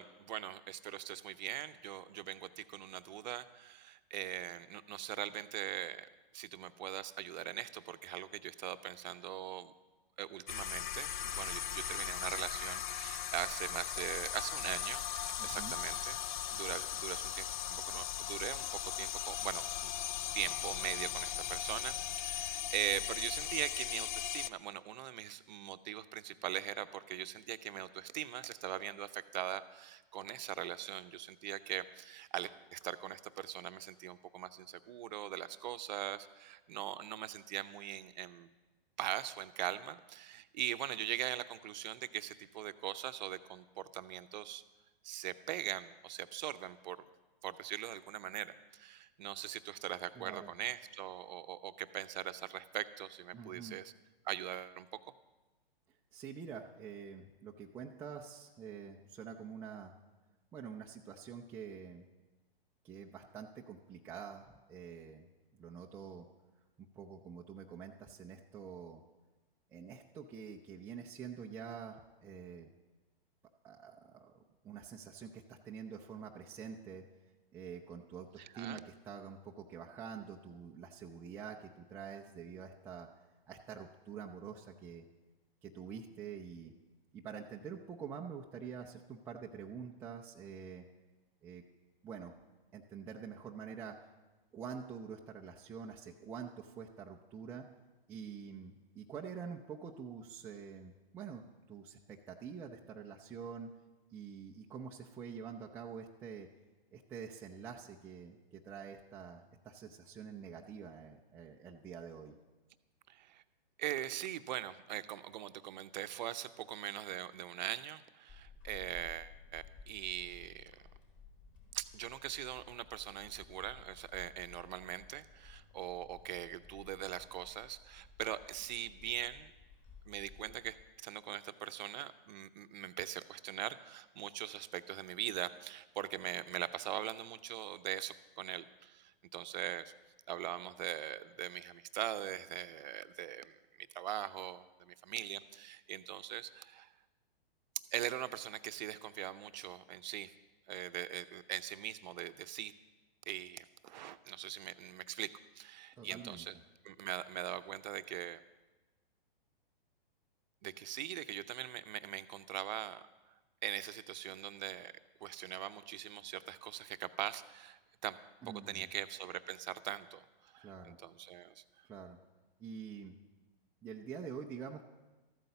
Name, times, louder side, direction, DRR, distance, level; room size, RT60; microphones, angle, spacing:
voice 1, 0.0-6.1 6.3-9.7 10.2-16.2 16.5-19.9 20.3-38.5 39.0-44.6 45.0-47.0 47.4-53.9 54.2-55.0 78.4-78.8 113.1-113.4 113.8-120.8 121.7-129.5 130.1-139.9 140.3-146.9 147.9-150.3 150.7-152.7 153.3-156.6 156.8-158.4 160.6-163.0 163.6-164.9 165.2-168.2 168.7-171.6, right 13 dB, 50° right, 13 dB, 0.7 m, -41 dB
sound 1, 10.5-24.5, left 11 dB, 55° left, 0.4 m, -38 dB
voice 2, 15.4-15.7 50.2-50.5 53.3-53.8 56.1-59.9 60.5-62.1 62.8-65.3 65.5-66.3 66.8-69.0 69.7-72.7 73.6-74.3 74.6-77.0 77.5-83.1 83.5-85.1 85.6-86.7 87.1-90.9 91.4-91.6 92.0-92.3 92.7-94.0 94.5-97.6 98.1-103.7 104.1-106.5 106.9-112.4 156.0-156.5 168.4-168.9 170.6-171.0 171.9-172.2 172.6-173.2 173.8-174.8, right 6 dB, 5° right, -1 dB, 0.4 m, -47 dB
Walk footsteps / Squeak, 118.3-130.9, left 6 dB, 25° left, 3.6 m, -57 dB
13.5 x 9.1 x 6.8 m, 1.2 s
hypercardioid pair, 130°, 30 cm